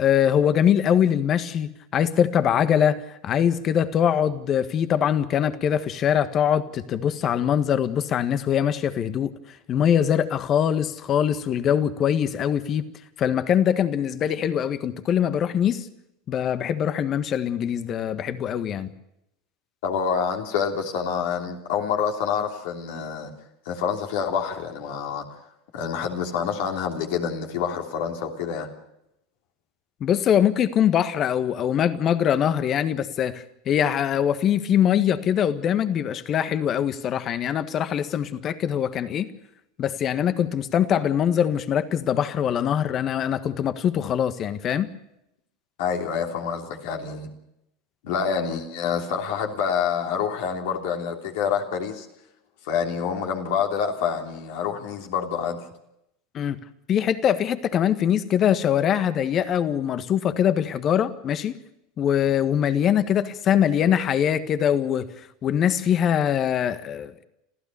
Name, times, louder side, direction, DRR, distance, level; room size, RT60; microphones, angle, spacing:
voice 1, 0.0-9.3 9.7-12.9 13.2-15.9 16.3-18.9 30.0-39.3 39.8-44.9 56.3-56.6 56.9-61.6 62.0-65.1 65.4-67.1, left 9 dB, 40° left, 12 dB, 1.6 m, -23 dB
voice 2, 19.8-23.3 23.6-25.2 25.7-28.7 45.8-47.3 48.0-52.0 52.6-55.6, left 7 dB, 65° left, 2 dB, 3.2 m, -27 dB
26.5 x 15.5 x 7.0 m, 0.84 s
hypercardioid pair, 85°, 0 cm